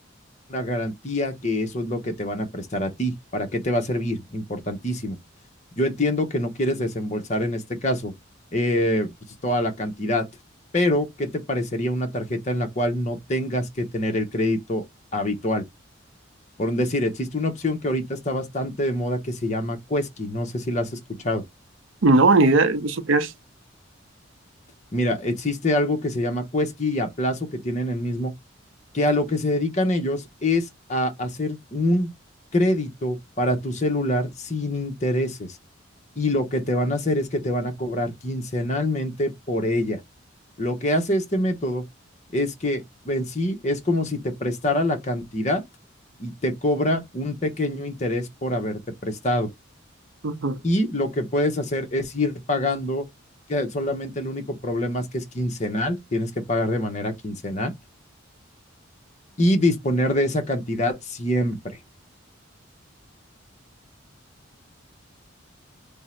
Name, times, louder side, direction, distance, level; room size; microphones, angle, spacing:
voice 1, 0.5-5.2 5.8-8.1 8.5-9.1 9.4-10.2 10.7-14.8 15.1-15.6 16.6-21.0 21.2-21.4 24.9-28.3 28.9-32.1 32.5-35.5 36.2-40.0 40.6-41.8 42.3-45.6 46.2-49.5 50.6-53.1 53.5-57.7 59.4-61.8, left 1 dB, 35° left, 0.8 m, -25 dB
voice 2, 22.0-23.3 50.2-50.6, right 3 dB, 70° right, 0.5 m, -18 dB
3.5 x 2.0 x 4.2 m
head